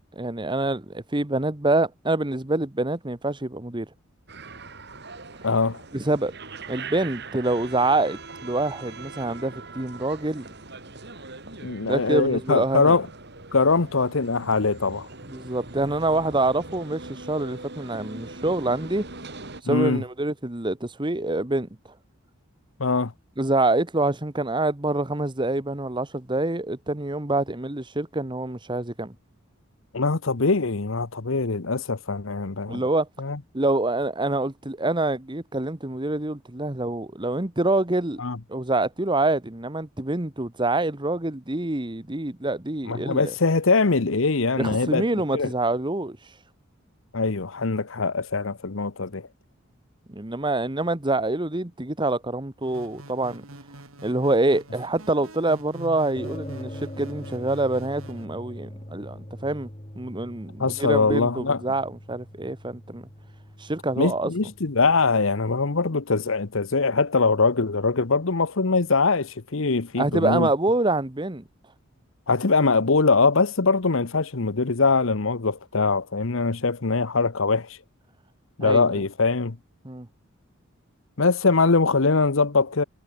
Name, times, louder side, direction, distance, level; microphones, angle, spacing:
voice 1, 0.2-3.9 5.9-6.3 6.7-10.5 11.8-13.0 15.3-19.0 19.6-21.7 23.4-29.1 32.7-33.1 33.5-38.2 38.5-43.3 44.6-46.2 50.1-53.4 54.0-59.7 59.9-63.0 63.6-64.3 70.0-71.4 78.6-78.8 79.8-80.1, right 2 dB, 20° right, 1.3 m, -26 dB
sound 1, 4.3-19.6, right 3 dB, 55° right, 5.7 m, -41 dB
voice 2, 5.4-5.8 11.6-13.1 13.5-15.1 19.7-20.0 22.8-23.1 29.9-32.8 33.2-33.4 38.2-38.4 42.9-45.5 47.1-49.3 60.6-61.6 64.0-70.5 72.3-77.8 78.6-79.6 81.2-82.8, left 4 dB, 70° left, 1.0 m, -22 dB
sound 2, 52.6-58.3, right 1 dB, 85° right, 5.0 m, -45 dB
sound 3, 56.2-65.3, left 1 dB, 30° left, 3.2 m, -41 dB
head